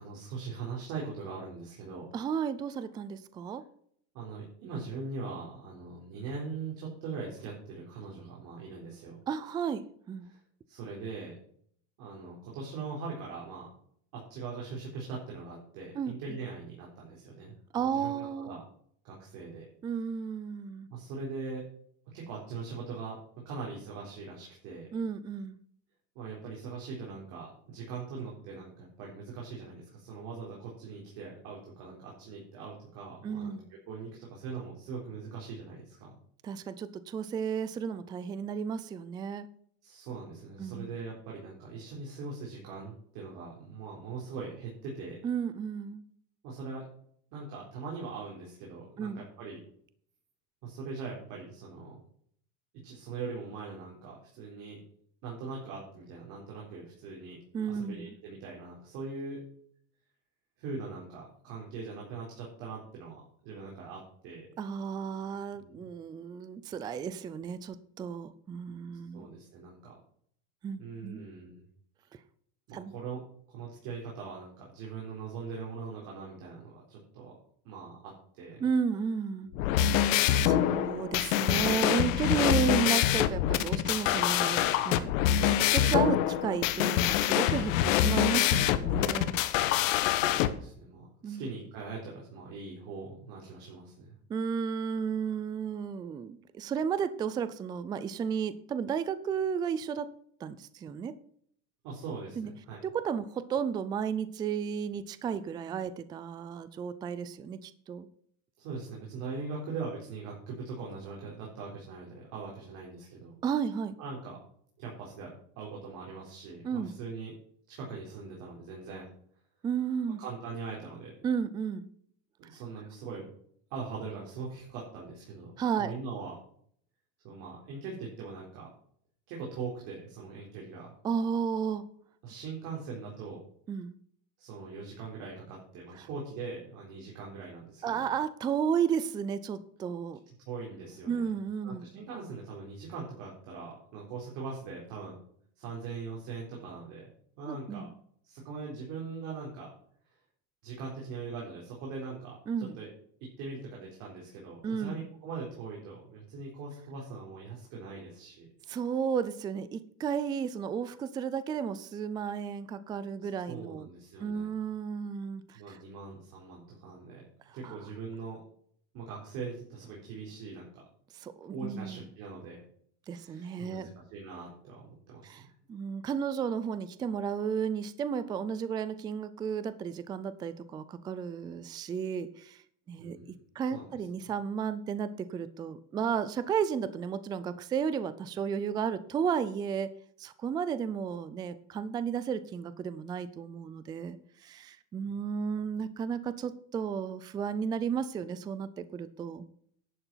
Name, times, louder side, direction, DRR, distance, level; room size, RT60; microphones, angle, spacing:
voice 1, 0.0-2.1 4.1-9.2 10.3-10.4 10.7-11.3 12.0-13.7 14.1-18.6 19.0-19.6 20.9-21.7 22.1-24.9 26.2-33.6 33.9-36.1 39.8-45.2 46.4-46.9 47.3-49.6 50.6-52.0 52.8-54.8 55.2-57.4 57.7-59.4 60.6-64.5 65.5-65.9 69.1-70.0 70.8-71.6 72.7-73.2 73.5-77.3 77.6-78.7 79.4-79.8 90.0-94.1 101.8-102.8 108.6-113.4 114.0-114.4 114.8-117.4 117.7-119.0 120.2-121.2 122.4-123.3 123.7-126.3 127.2-128.7 129.3-130.9 132.2-133.4 134.4-138.1 140.5-141.3 141.6-145.2 145.6-147.1 147.4-147.9 148.2-149.7 150.6-152.9 153.2-158.5 163.5-164.5 165.5-167.2 167.5-168.4 168.9-170.8 171.5-172.6 173.1-175.5 183.0-183.4 183.7-184.3, right 4 dB, 55° right, -3 dB, 3.9 m, -41 dB
voice 2, 2.1-3.6 9.3-10.3 16.0-16.1 17.7-18.6 19.8-20.9 24.9-25.6 33.2-33.6 36.4-39.5 40.6-40.9 45.2-46.0 49.0-49.2 57.5-58.1 64.6-69.3 70.6-71.2 72.7-72.9 78.6-79.5 80.1-85.1 85.5-89.3 91.2-91.4 94.3-100.1 100.4-101.1 102.4-102.5 102.8-108.1 113.4-114.0 116.6-117.0 119.6-120.2 121.2-121.9 125.6-125.9 131.0-131.8 133.7-133.9 136.0-136.1 137.8-140.2 141.1-141.9 147.5-147.9 152.5-152.7 154.6-155.0 158.7-163.9 164.2-165.8 167.6-167.8 171.2-172.0 173.1-173.9 175.2-182.6 182.9-183.2 183.6-189.9 190.2-199.5, right 7 dB, 10° right, 14 dB, 0.3 m, -33 dB
sound 1, 79.5-90.5, left 11 dB, 85° left, 1.2 m, -25 dB
11.0 x 6.8 x 5.7 m, 0.62 s
cardioid pair, 160°, 38 cm